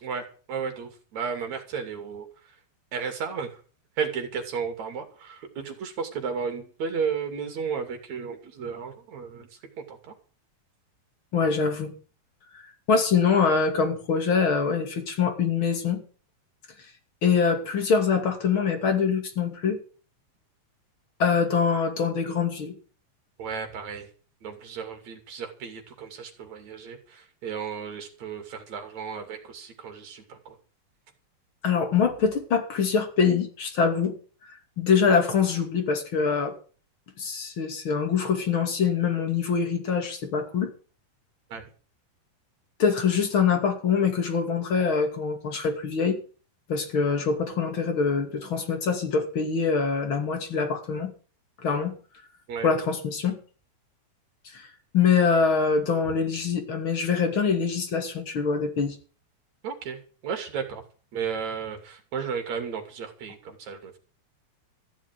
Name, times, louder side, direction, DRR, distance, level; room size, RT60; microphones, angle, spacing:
voice 1, 0.0-2.3 2.9-3.5 4.0-9.5 9.9-10.1 23.4-24.1 24.4-30.6 41.5-41.6 52.5-52.7 59.6-60.8 61.1-64.0, right 6 dB, 55° right, 5 dB, 3.8 m, -33 dB
voice 2, 11.3-11.9 12.5-12.6 12.9-16.0 17.2-19.8 21.2-22.7 31.6-34.1 34.8-36.5 37.2-40.7 42.8-46.2 46.7-51.1 51.6-51.9 52.6-53.4 54.5-54.6 54.9-59.0, left 6 dB, 40° left, 4 dB, 3.1 m, -24 dB
14.5 x 7.2 x 9.1 m, 0.39 s
omnidirectional pair, 3.8 m